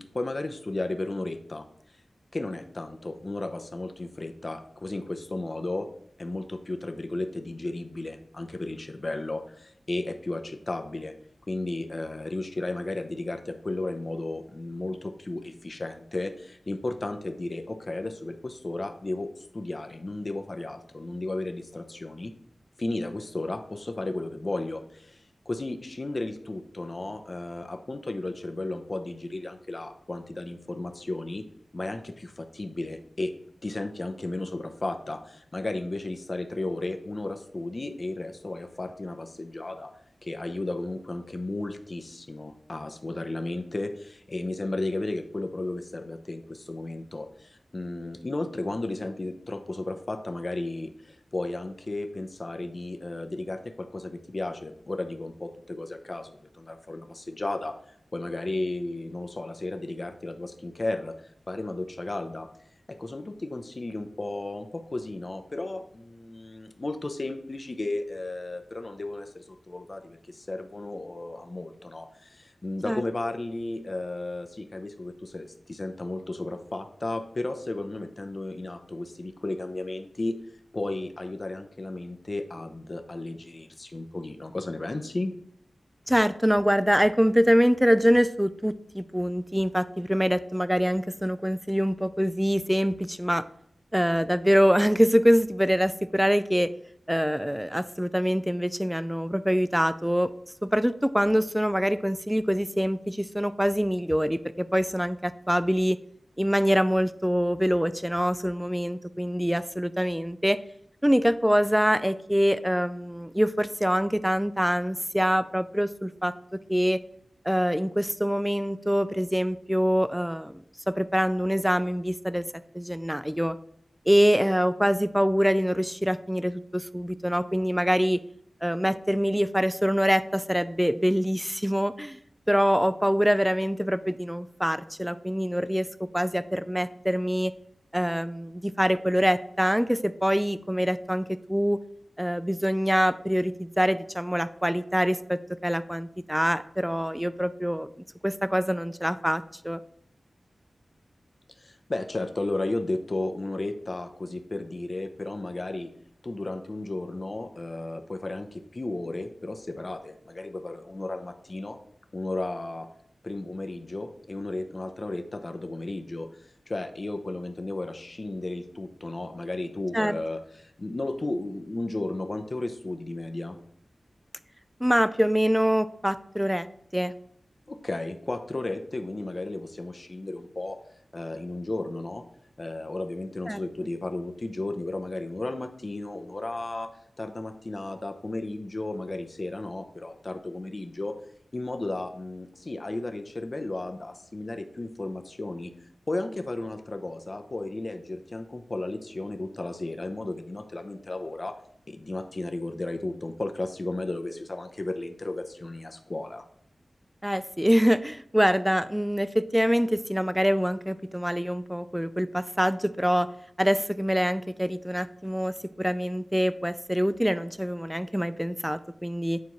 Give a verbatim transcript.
puoi magari studiare per un'oretta, che non è tanto, un'ora passa molto in fretta, così in questo modo è molto più, tra virgolette, digeribile anche per il cervello e è più accettabile, quindi eh, riuscirai magari a dedicarti a quell'ora in modo molto più efficiente. L'importante è dire, ok, adesso per quest'ora devo studiare, non devo fare altro, non devo avere distrazioni, finita quest'ora posso fare quello che voglio. Così scindere il tutto, no? Eh, appunto aiuta il cervello un po' a digerire anche la quantità di informazioni, ma è anche più fattibile e ti senti anche meno sopraffatta. Magari invece di stare tre ore, un'ora studi e il resto vai a farti una passeggiata, che aiuta comunque anche moltissimo a svuotare la mente e mi sembra di capire che è quello proprio che serve a te in questo momento. Mm, inoltre, quando ti senti troppo sopraffatta, magari puoi anche pensare di eh, dedicarti a qualcosa che ti piace. Ora dico un po' tutte cose a caso, ho detto andare a fare una passeggiata, puoi magari, non lo so, la sera dedicarti alla tua skincare, fare una doccia calda. Ecco, sono tutti consigli un po', un po' così, no? Però mm, molto semplici che eh, però non devono essere sottovalutati perché servono eh, a molto, no? Mm, Da come Certo. parli, eh, sì, capisco che tu se- ti senta molto sopraffatta, però secondo me mettendo in atto questi piccoli cambiamenti puoi aiutare anche la mente ad alleggerirsi un pochino. Cosa ne pensi? Certo, no, guarda, hai completamente ragione su tutti i punti. Infatti, prima hai detto magari anche sono consigli un po' così semplici, ma eh, davvero anche su questo ti vorrei rassicurare che eh, assolutamente invece mi hanno proprio aiutato, soprattutto quando sono magari consigli così semplici, sono quasi migliori, perché poi sono anche attuabili in maniera molto veloce, no? Sul momento, quindi assolutamente. L'unica cosa è che, ehm, io forse ho anche tanta ansia proprio sul fatto che, ehm, in questo momento, per esempio, ehm, sto preparando un esame in vista del sette gennaio e, ehm, ho quasi paura di non riuscire a finire tutto subito, no, quindi magari, ehm, mettermi lì e fare solo un' oretta sarebbe bellissimo, però ho paura veramente proprio di non farcela, quindi non riesco quasi a permettermi ehm, di fare quell'oretta, anche se poi, come hai detto anche tu, ehm, bisogna prioritizzare, diciamo, la qualità rispetto che alla quantità, però io proprio su questa cosa non ce la faccio. Beh, certo, allora io ho detto un'oretta così per dire, però magari tu durante un giorno eh, puoi fare anche più ore, però separate. Magari puoi fare un'ora al mattino, un'ora primo pomeriggio e un'ore- un'altra oretta tardo pomeriggio. Cioè, io quello che intendevo era scindere il tutto, no? Magari tu, Certo. eh, non lo- tu un giorno quante ore studi di media? Ma più o meno quattro orette. Ok, quattro orette, quindi magari le possiamo scindere un po' eh, in un giorno, no? Eh, ora ovviamente non so se tu Certo. devi farlo tutti i giorni, però magari un'ora al mattino, un'ora tarda mattinata, pomeriggio, magari sera no, però tardo pomeriggio, in modo da mh, sì, aiutare il cervello ad assimilare più informazioni. Puoi anche fare un'altra cosa, puoi rileggerti anche un po' la lezione tutta la sera, in modo che di notte la mente lavora e di mattina ricorderai tutto, un po' il classico metodo che si usava anche per le interrogazioni a scuola. Eh sì, guarda, mhmm, effettivamente sì, no, magari avevo anche capito male io un po' quel quel passaggio, però adesso che me l'hai anche chiarito un attimo sicuramente può essere utile, non ci avevo neanche mai pensato, quindi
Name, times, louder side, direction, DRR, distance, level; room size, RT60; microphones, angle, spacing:
voice 1, 0.0-1.7 2.3-5.9 6.2-11.1 11.5-22.3 22.8-31.4 31.7-33.3 33.6-39.9 40.2-57.7 58.1-61.1 61.5-62.5 62.9-80.4 80.7-85.3 151.6-155.9 156.2-161.8 162.1-162.9 163.2-173.6 177.7-180.8 181.1-182.2 182.6-186.9 187.2-191.1 191.5-195.7 196.1-201.6 201.9-206.4, left 2 dB, 45° left, 6 dB, 0.8 m, -34 dB
voice 2, 86.1-93.4 93.9-96.7 97.1-100.3 100.6-106.0 106.4-110.6 111.0-117.0 117.5-122.4 122.7-123.6 124.1-128.2 128.6-132.2 132.5-135.9 136.1-137.5 137.9-141.8 142.2-147.9 148.2-149.8 169.9-170.2 174.8-176.7 176.9-177.1 183.5-183.6 207.2-213.3 213.6-219.4, equal, 5° right, 14 dB, 0.4 m, -25 dB
9.4 x 4.2 x 3.1 m, 0.68 s
cardioid pair, 50°, 0 cm